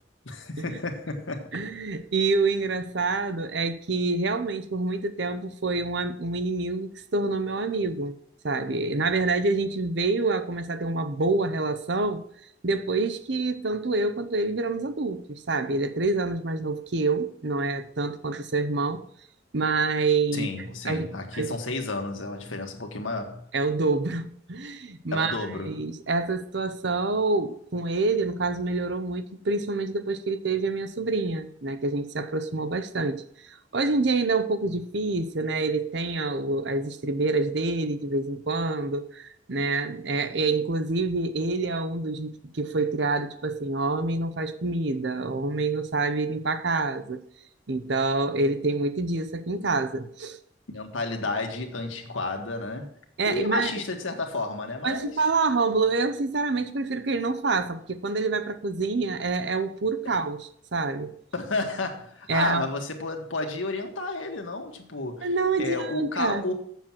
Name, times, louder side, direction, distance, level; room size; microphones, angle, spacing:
voice 1, 0.2-1.5 20.3-23.4 25.1-25.8 50.7-52.9 53.3-55.2 61.3-65.3 65.6-66.5, left 2 dB, 90° left, 1.7 m, -31 dB
voice 2, 1.5-8.2 8.4-12.2 12.6-19.0 19.5-20.5 20.8-21.5 23.5-47.2 47.7-50.4 53.2-53.7 54.8-61.2 62.3-62.6 65.2-66.4, right 3 dB, 60° right, 0.8 m, -27 dB
7.4 x 7.2 x 6.0 m
head